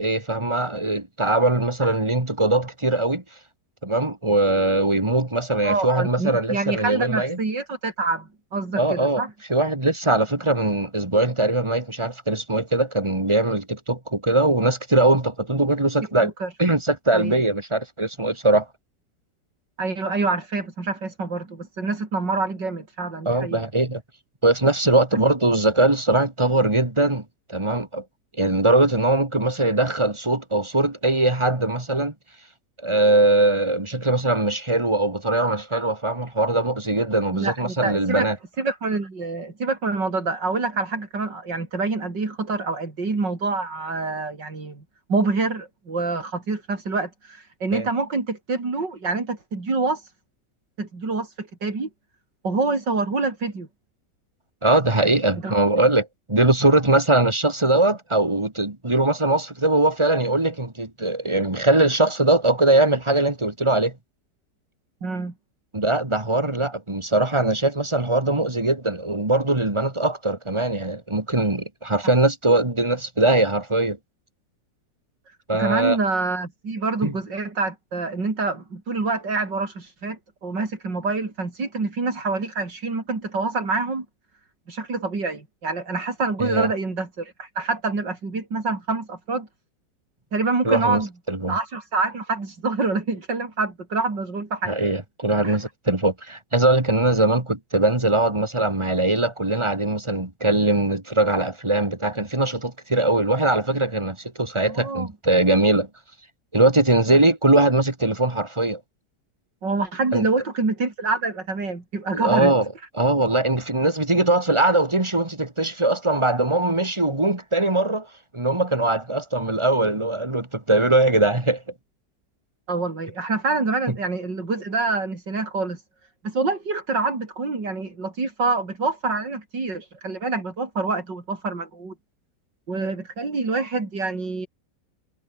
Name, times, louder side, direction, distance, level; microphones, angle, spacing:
voice 1, 0.0-3.2 3.8-7.4 8.8-9.2 9.5-16.3 16.6-18.7 23.2-24.0 24.4-27.2 27.5-28.0 28.4-32.1 32.8-38.4 47.7-47.9 54.6-63.9 65.7-74.0 75.5-76.0 77.0-77.1 86.4-86.7 90.6-91.6 94.7-105.9 106.5-108.8 110.1-110.3 112.1-112.6 112.9-118.1 118.3-121.6, right 2 dB, 15° right, 2.8 m, -21 dB
voice 2, 5.6-9.3 16.2-16.5 17.1-17.4 19.8-23.6 37.3-38.3 38.6-44.8 45.1-50.0 50.8-51.9 52.4-53.7 55.4-55.6 65.0-65.3 75.6-84.0 84.7-89.5 90.3-91.1 91.5-94.9 95.4-95.6 104.6-105.1 109.6-112.5 122.7-125.8 126.2-131.9 132.7-134.5, right 3 dB, 85° right, 4.9 m, -26 dB
omnidirectional pair, 1.9 m